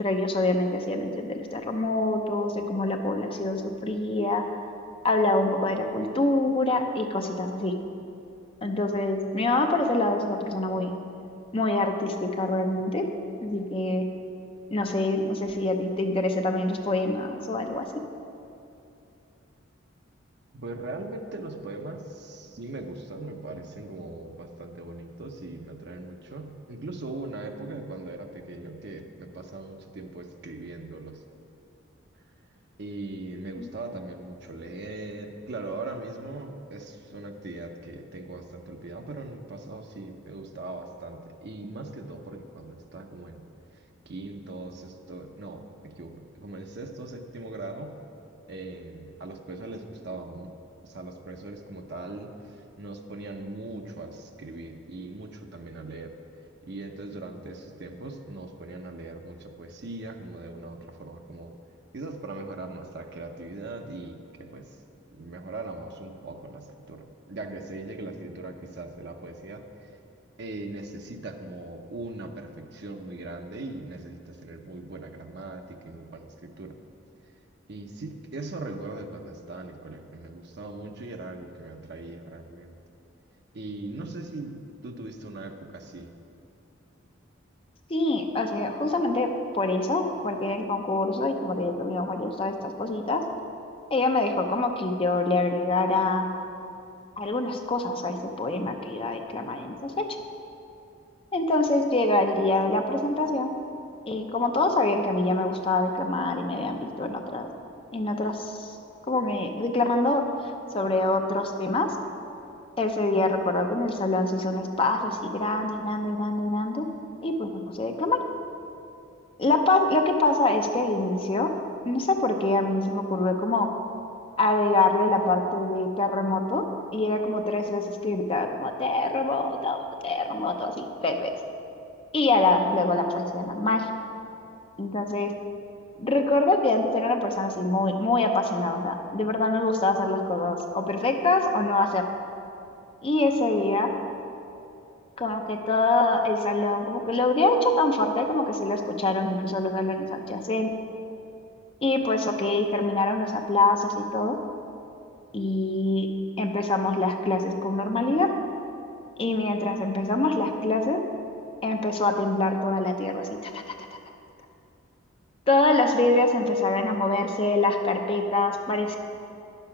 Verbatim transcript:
pero ellos obviamente hacían mención de los terremotos, de cómo la población sufría, hablaba un poco de la cultura y cositas así. Entonces, mi mamá por ese lado es una persona muy, muy artística realmente, así que no sé, no sé si a ti te interesa también los poemas o algo así. Pues realmente los poemas sí me gustan, me parecen como bastante bonitos y me atraen mucho. Incluso hubo una época cuando era pequeño que me pasaba mucho tiempo escribiéndolos. Y me gustaba también mucho leer. Claro, ahora mismo es una actividad que tengo bastante olvidada, pero en el pasado sí me gustaba bastante. Y más que todo porque cuando estaba como en quinto, sexto, no, me equivoco, como en sexto, séptimo grado, eh, a los profesores les gustaba, mu- o sea, los profesores como tal nos ponían mucho a escribir y mucho también a leer. Y entonces durante esos tiempos nos ponían a leer mucha poesía, como de una u otra forma, como quizás para mejorar nuestra creatividad y que pues mejoráramos un poco la escritura, ya que se dice que la escritura quizás de la poesía eh, necesita como una perfección muy grande y necesitas tener muy buena gramática y muy buena escritura. Y sí, eso recuerdo de cuando estaba en el colegio, me gustaba mucho y era algo que me atraía realmente. Y no sé si tú tuviste una época así. Sí, o sea, justamente por eso, porque era el concurso y como te digo, mi mamá le gustaba estas cositas, ella me dijo como que yo le agregara algunas cosas a ese poema que iba a declamar en esa fecha. Entonces llega el día de la presentación y como todos sabían que a mí ya me gustaba declamar y me habían visto en otras, en otras, como me declamando sobre otros temas, ese día recuerdo que en el salón se hizo un espacio así grande, grande, grande, grande y pues me puse a declamar. La pa- lo que pasa es que al inicio, no sé por qué a mí se me ocurrió como agregarle la parte de terremoto y era como tres veces que gritaba como terremoto, terremoto, así, tres veces. Y ya la, luego la frase era normal. Entonces, recuerdo que antes era una persona así muy, muy apasionada. O sea, de verdad me gustaba hacer las cosas o perfectas o no hacer. Y ese día, como que todo el salón, como que lo habría hecho tan fuerte como que sí lo escucharon incluso los salones adyacentes. Y pues ok, terminaron los aplausos y todo. Y empezamos las clases con normalidad. Y mientras empezamos las clases, empezó a temblar toda la tierra así. Ta, ta, ta, ta, ta. Todas las vidrios empezaron a moverse, las carpetas, parecía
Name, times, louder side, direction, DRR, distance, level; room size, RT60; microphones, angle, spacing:
voice 1, 0.0-4.5 5.0-7.8 8.6-10.9 11.5-13.1 13.4-14.1 14.7-17.8 33.6-33.7 87.9-89.3 89.5-93.2 93.9-96.3 97.2-100.1 101.3-103.5 104.1-107.5 107.9-108.7 109.1-110.3 110.7-111.9 112.8-116.9 117.2-118.2 119.4-121.5 121.9-123.7 124.4-126.6 126.9-131.3 132.1-133.9 134.8-135.3 136.0-142.1 143.0-143.9 145.2-150.7 151.8-154.4 155.3-158.3 159.2-161.0 161.6-163.7 165.5-169.0, left 2 dB, 25° left, 5 dB, 0.6 m, -25 dB
voice 2, 20.5-31.2 32.8-43.5 44.1-48.0 48.5-50.5 50.8-56.1 56.6-61.5 61.9-64.7 65.1-69.6 70.4-76.8 77.7-82.8 83.5-86.1, right 2 dB, 55° right, 4 dB, 0.6 m, -39 dB
9.7 x 6.7 x 5.8 m, 2.7 s
head